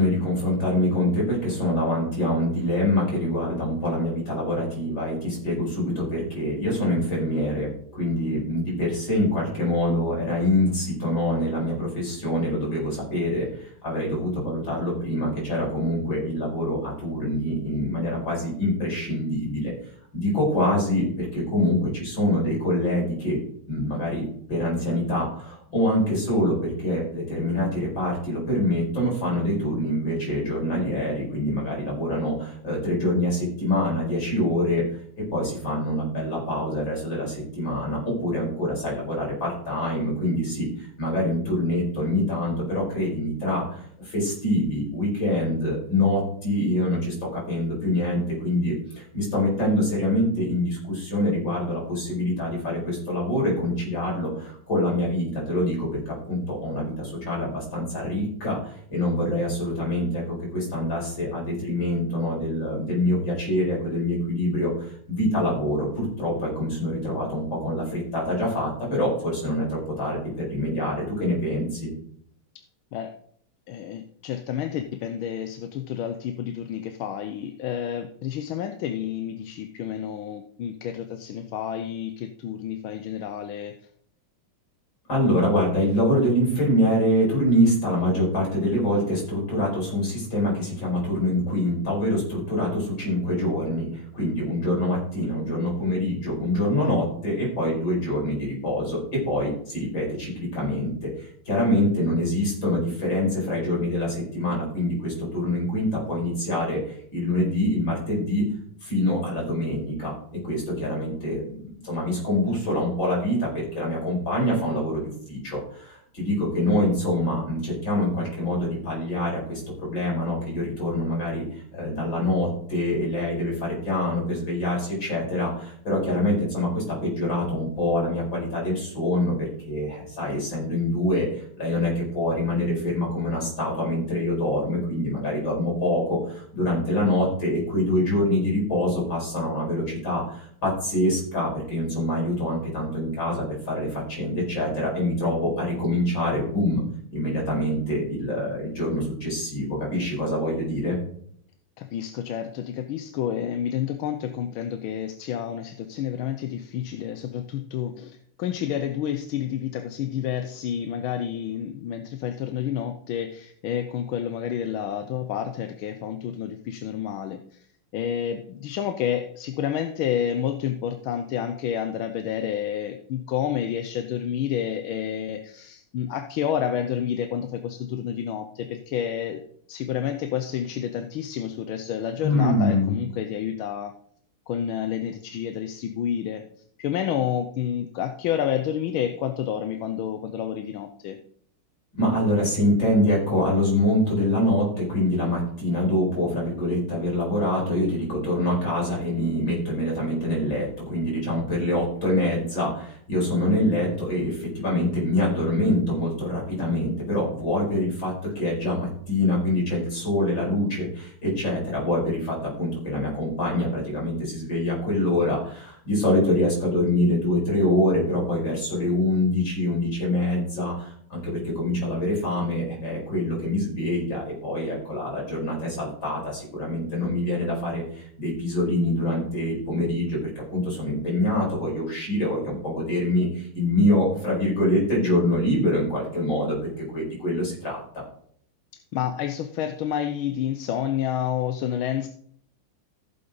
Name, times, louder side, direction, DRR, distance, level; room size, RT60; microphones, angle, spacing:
voice 1, 0.0-19.7 20.1-23.4 23.7-34.8 35.3-71.9 85.1-93.9 94.1-108.4 108.8-110.1 110.4-121.4 121.7-146.8 147.1-151.0 182.2-182.9 191.9-230.2 230.5-238.0, left 1 dB, 55° left, -3 dB, 6.1 m, -25 dB
voice 2, 73.7-83.8 151.8-167.4 167.9-179.4 179.7-183.9 184.5-186.4 186.8-191.2 238.9-242.1, left 10 dB, 70° left, 8 dB, 1.5 m, -29 dB
14.5 x 7.9 x 3.9 m, 0.62 s
omnidirectional pair, 2.4 m